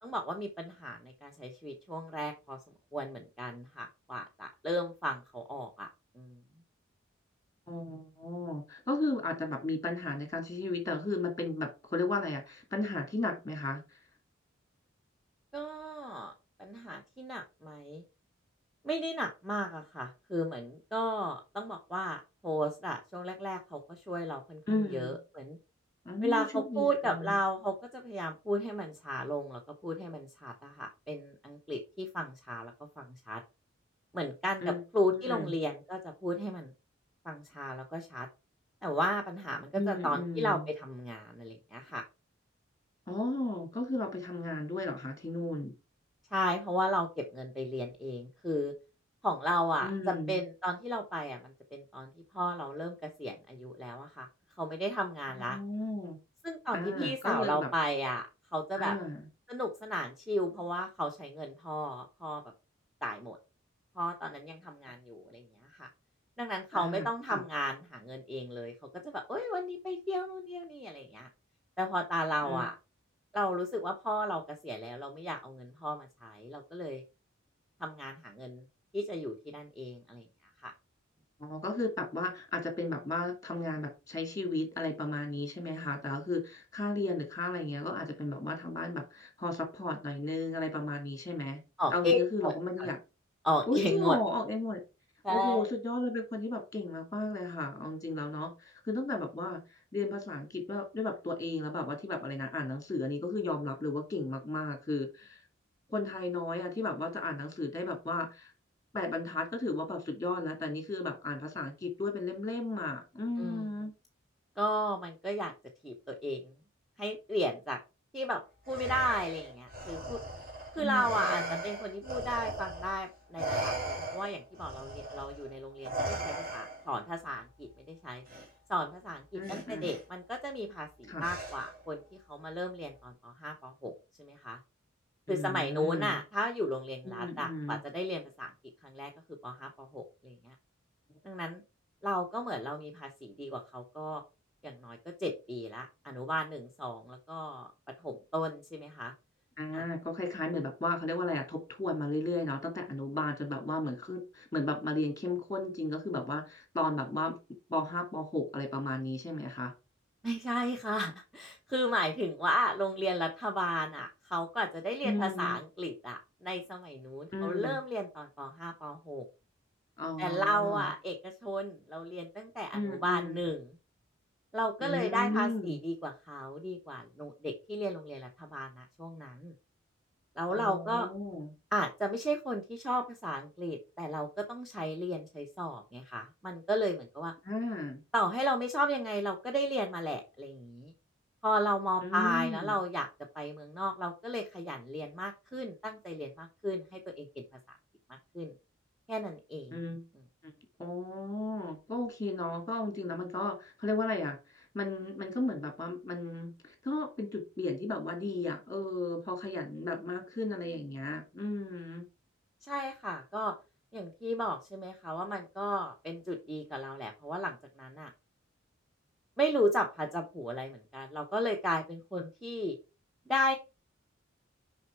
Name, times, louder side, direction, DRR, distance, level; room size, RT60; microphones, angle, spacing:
voice 1, 0.0-2.6 2.9-5.9 6.1-6.4 15.5-16.3 16.6-18.0 18.8-24.6 24.9-25.6 26.2-33.4 34.1-36.7 37.2-38.3 38.8-42.0 46.3-48.7 49.2-54.3 54.6-55.6 56.4-59.0 59.5-62.4 63.0-63.4 64.0-65.4 65.7-65.9 66.4-68.7 69.0-71.3 71.8-72.7 73.3-77.0 77.8-78.6 78.9-80.3 80.6-80.7 91.8-92.9 93.4-94.2 95.2-95.7 113.4-113.6 114.6-115.5 115.8-116.4 117.0-117.8 118.1-118.4 118.7-120.2 120.7-128.2 128.7-133.9 134.2-134.6 135.3-138.5 138.8-139.1 139.4-140.5 141.2-141.6 142.0-144.2 144.6-147.7 148.0-149.1 149.7-149.8 160.2-169.2 170.2-173.7 174.5-179.5 180.4-181.1 181.7-187.3 188.1-190.9 191.4-193.1 193.3-197.4 198.3-198.5 199.1-199.8 212.7-213.5 213.9-218.1 219.4-222.8 223.3-223.6, equal, ahead, 0 dB, 0.9 m, -34 dB
voice 2, 7.7-14.0 24.7-25.2 26.0-27.4 34.6-34.8 35.1-35.5 39.7-40.7 43.1-45.7 49.8-50.4 55.3-56.2 56.7-57.7 58.8-59.3 66.7-67.4 72.5-72.6 81.4-91.6 91.9-93.0 93.7-94.8 95.3-99.6 99.9-105.4 105.9-108.5 108.9-113.9 120.8-121.6 129.3-129.9 131.1-131.2 135.3-136.2 137.0-137.8 149.6-157.4 157.7-159.7 165.0-165.6 167.3-167.8 170.0-170.9 172.7-173.4 174.8-175.8 180.5-181.5 187.4-188.0 192.0-192.8 199.7-200.0 200.8-212.0, left 2 dB, 20° left, 4 dB, 2.5 m, -35 dB
Respiratory sounds, 118.7-123.0 123.4-127.0 128.3-128.5 129.4-130.0 131.2-131.9, right 1 dB, 50° right, 3.1 m, -38 dB
6.4 x 5.4 x 4.6 m, 0.29 s
head